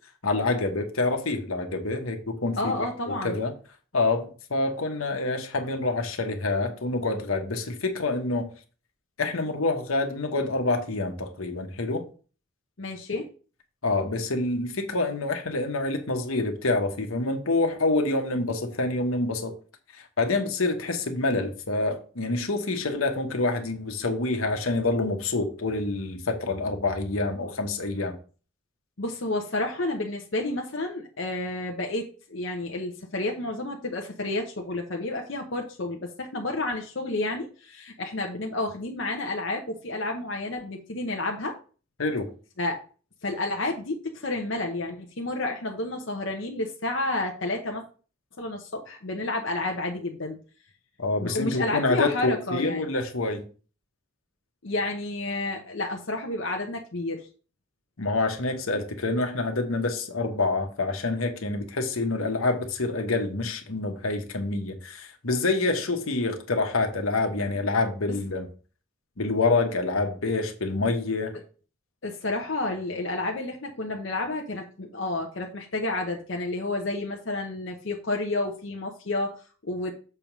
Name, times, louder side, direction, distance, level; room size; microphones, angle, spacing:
voice 1, 0.2-2.7 3.1-3.5 3.9-8.5 9.2-12.0 13.8-19.5 20.2-28.1 42.0-42.3 51.0-53.4 58.0-68.5 69.2-71.4, left 3 dB, 85° left, 1.3 m, -27 dB
voice 2, 2.6-3.4 12.8-13.3 29.0-41.5 42.6-42.8 43.2-47.8 48.4-50.4 51.2-52.9 54.6-57.3 72.0-79.9, left 2 dB, 65° left, 0.9 m, -30 dB
6.8 x 3.5 x 6.0 m
head